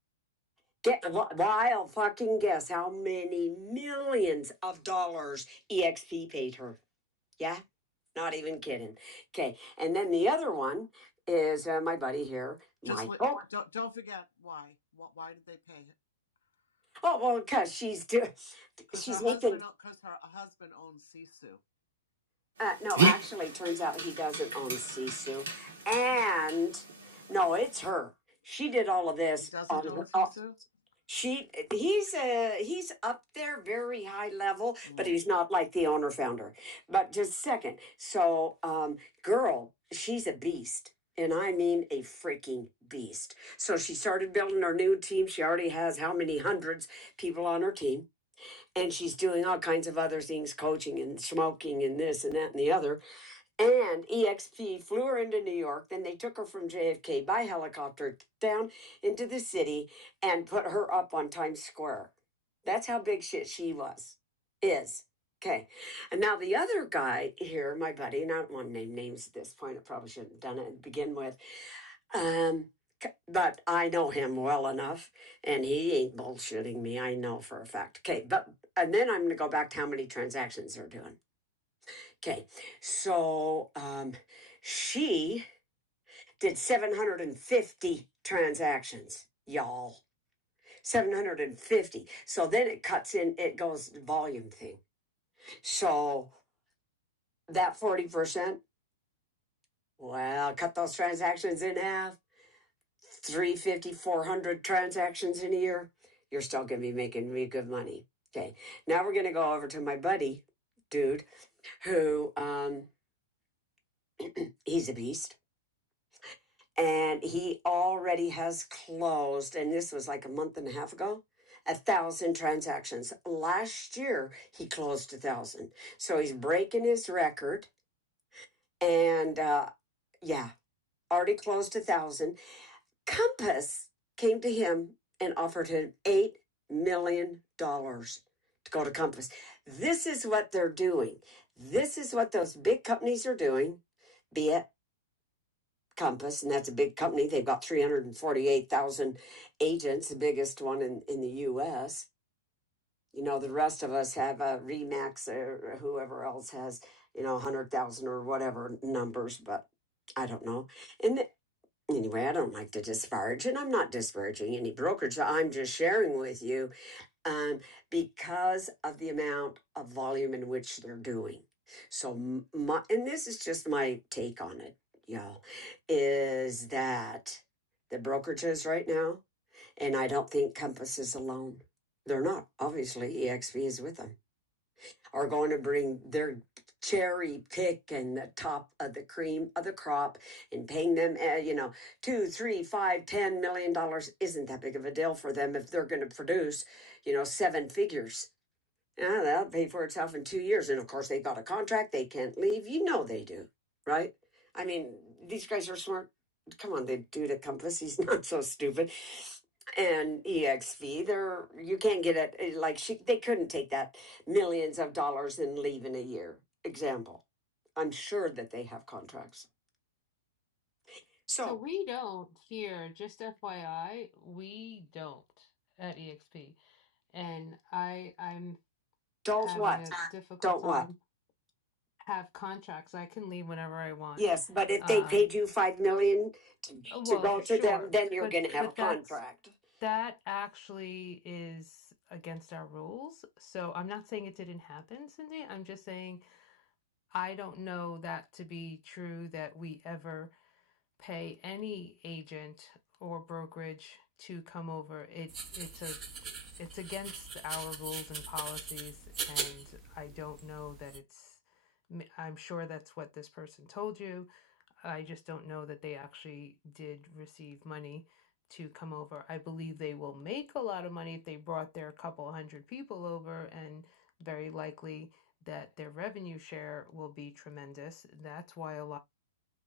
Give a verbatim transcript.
Get, wild fucking guess how many millions of dollars E X P paid her. Yeah, not even kidding. Okay, and then the other one is uh, my buddy here, Just Michael. Let, don't, don't forget why. Why did they pay it? Oh, well, because she's doing, she's making... Because her husband owns Sisu. Uh, no, actually, it turns out he doesn't own Sisu. And, no, it's her. She did all of this. He doesn't on own her, Sisu? Uh, she, he's, uh, he's up there, very high level, mm. but he's not like the owner-founder. But just a second. So, um, girl, she's a beast. And I mean a freaking beast. So she started building her new team. She already has how many hundreds people on her team. And she's doing all kinds of other things, coaching and smoking and this and that and the other. And E X P flew her into New York. Then they took her from J F K by helicopter down into the city and put her up on Times Square. That's how big shit she was, is. Okay, and now the other guy here, my buddy, and I don't want to name names at this point. I probably shouldn't have done it to begin with. Um, but I know him well enough, and he ain't bullshitting me. I know for a fact. Okay, but and then I'm going to go back to how many transactions they're doing. Okay, so um, she did seven hundred fifty transactions, y'all. seven hundred fifty. So then it cuts in, it goes volume thing. So that forty percent, well, cut those transactions in half, three fifty, four hundred transactions in a year, you're still going to be making me good money. Okay, now we're going to go over to my buddy, dude, who, um, he's a beast. And he already has closed, and this was like a month and a half ago, a thousand transactions. Last year, he closed a thousand. So he's breaking his record. And uh, yeah, already closed a thousand. Compass came to him and offered him eight million dollars to go to Compass. This is what they're doing. This is what those big companies are doing, be it Compass, and that's a big company. They've got three hundred forty-eight thousand agents, the biggest one in, in the U S. You know, the rest of us have a Remax or whoever else has, you know, one hundred thousand or whatever numbers, but I don't know. And the, anyway, I don't like to disparage, and I'm not disparaging any brokerage. I'm just sharing with you um, because of the amount of volume in which they're doing. So, my, and this is just my take on it, y'all, is that the brokerages right now, and I don't think Compass is alone. They're not. Obviously, E X P is with them. Are going to bring their cherry pick and the top of the cream of the crop and paying them, uh, you know, two, three, five, ten million dollars isn't that big of a deal for them if they're going to produce, you know, seven figures. Yeah, that'll pay for itself in two years. And of course, they've got a contract. They can't leave. You know they do, right? I mean, these guys are smart. Come on, the dude at Compass, he's not so stupid. And E X P, they're, you can't get it, like, she, they couldn't take that millions of dollars and leave in a year. Example. I'm sure that they have contracts. So, So we don't here, just F Y I, we don't at E X P. And I I'm don't having what? a difficult Don't what? time have contracts. I can leave whenever I want. Yes, but if they paid Um you five million to, to well, go to them, sure, then you're but going to have a but that's contract. that actually is against our rules. So I'm not saying it didn't happen, Cindy. I'm just saying I don't know that to be true that we ever pay any agent or brokerage to come over. It it's a it's against our rules and policies, and I don't know that it's. I'm sure that's what this person told you. I just don't know that they actually did receive money to come over. I believe they will make a lot of money if they brought their couple hundred people over, and very likely that their revenue share will be tremendous. That's why a lot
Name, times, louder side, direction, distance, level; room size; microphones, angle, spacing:
voice 1, 0.8-6.7 7.4-7.6 8.2-12.6 12.8-13.4 17.0-18.7 18.9-19.6 22.6-26.8 27.1-28.1 28.4-30.3 31.1-40.8 41.2-48.0 48.4-58.1 58.4-62.1 62.7-64.1 64.6-65.0 65.4-72.7 73.0-81.1 81.9-85.5 86.1-90.0 90.7-94.8 95.4-96.3 97.5-98.6 100.0-102.1 103.2-105.9 106.3-108.0 108.3-110.4 110.9-112.9 114.2-115.3 116.2-116.3 116.8-121.2 121.5-127.6 128.3-128.4 128.8-129.7 130.2-130.5 131.1-132.8 133.1-133.8 134.2-134.9 135.2-136.3 136.7-138.2 138.7-143.8 144.3-144.7 146.0-152.0 153.1-159.6 160.2-161.3 161.9-171.4 171.7-174.7 175.1-177.4 177.9-179.2 179.5-181.6 182.1-184.1 184.8-186.4 186.8-198.3 199.0-203.5 203.9-204.1 204.5-206.1 206.5-209.4 209.7-216.4 216.6-217.2 217.8-219.4 220.9-221.0 221.3-221.5 229.2-230.1 230.4-230.8 234.2-236.3 236.6-239.5, left 1 dB, 5° right, 0.9 m, -32 dB
voice 2, 12.8-13.2 13.5-15.9 18.9-21.6 29.5-30.5 34.8-35.1, left 5 dB, 80° left, 0.4 m, -41 dB
Dog, 22.6-27.9, right 2 dB, 85° right, 1.1 m, -33 dB
voice 3, 221.4-222.2 222.5-225.5 225.8-226.9 227.1-228.6 229.3-230.9 232.1-234.2 234.8-235.3 236.8-237.9 238.2-238.3 238.6-239.0 239.8-246.6 247.1-250.4 251.0-256.0 256.6-261.3 261.9-268.2 268.5-279.0, left 8 dB, 40° left, 0.6 m, -41 dB
sound 1, 255.3-261.0, right 5 dB, 25° right, 0.5 m, -41 dB
2.9 x 2.0 x 2.4 m
hypercardioid pair, 120°, 0 cm